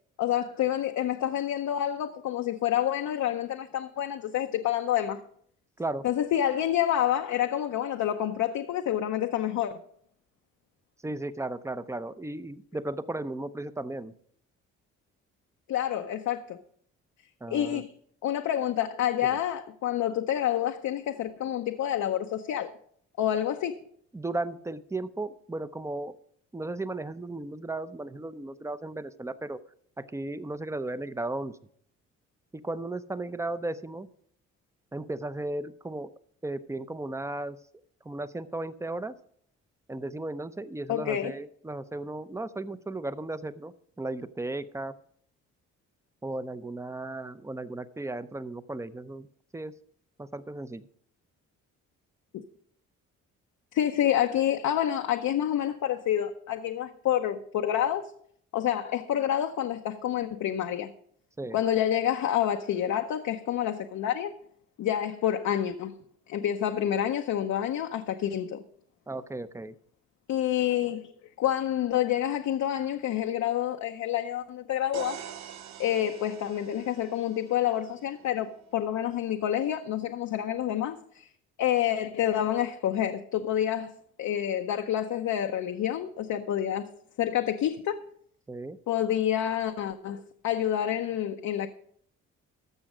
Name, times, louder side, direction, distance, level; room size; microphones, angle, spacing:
voice 1, 0.2-5.2 6.0-9.8 15.7-16.6 17.5-17.9 18.2-22.7 23.2-23.8 40.9-41.3 52.3-52.4 53.7-58.1 58.5-60.9 61.5-64.3 64.8-66.0 66.3-68.6 70.3-71.1 71.4-75.2 75.8-81.3 81.6-83.9 84.2-86.9 87.2-88.0 88.9-91.7, left 11 dB, 70° left, 0.7 m, -28 dB
voice 2, 11.0-14.1 17.4-17.8 19.2-19.4 24.1-26.1 26.5-29.6 30.0-31.6 32.6-34.1 34.9-36.1 36.4-37.6 38.0-39.1 39.9-44.9 46.2-49.3 49.5-49.7 50.2-50.9 61.4-61.6 69.1-69.7 88.5-88.8, right 2 dB, 10° right, 0.6 m, -35 dB
sound 1, 74.9-78.8, right 10 dB, 65° right, 0.7 m, -44 dB
13.5 x 6.3 x 4.9 m
cardioid pair, 90°, 30 cm